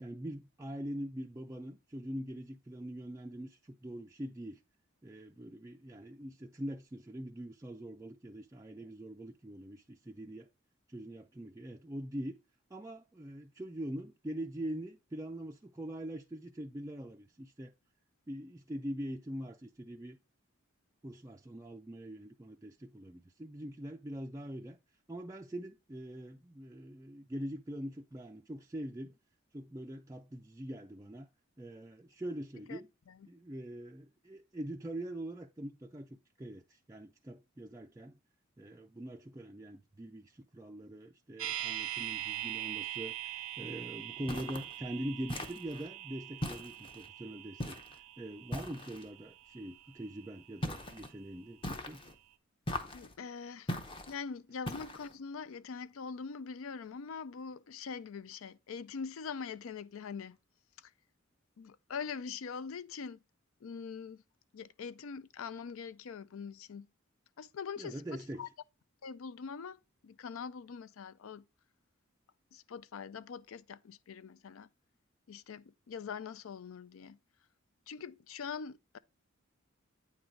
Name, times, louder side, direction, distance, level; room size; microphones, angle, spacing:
voice 1, 0.0-4.6 5.0-10.5 10.9-12.4 12.7-17.7 18.3-20.2 21.0-24.8 25.1-29.1 29.5-31.3 31.6-32.9 33.3-38.2 38.6-52.0 67.8-68.5, right 1 dB, 15° right, 0.3 m, -43 dB
sound 1, 41.4-51.4 51.7-51.8, right 13 dB, 85° right, 0.7 m, -43 dB
sound 2, 44.3-44.7 45.3-45.9 46.4-47.1 47.6-48.0 48.5-49.1 50.6-51.1 51.6-52.1 52.7-53.1 53.7-54.1 54.7-55.1, left 1 dB, 25° left, 0.7 m, -40 dB
voice 2, 52.9-53.7 54.1-60.4 60.8-60.9 61.6-63.2 63.6-64.2 64.5-66.9 67.4-68.5 69.0-71.4 72.5-74.7 75.3-77.2 77.9-79.0, left 6 dB, 75° left, 0.4 m, -43 dB
8.7 x 3.9 x 4.4 m
head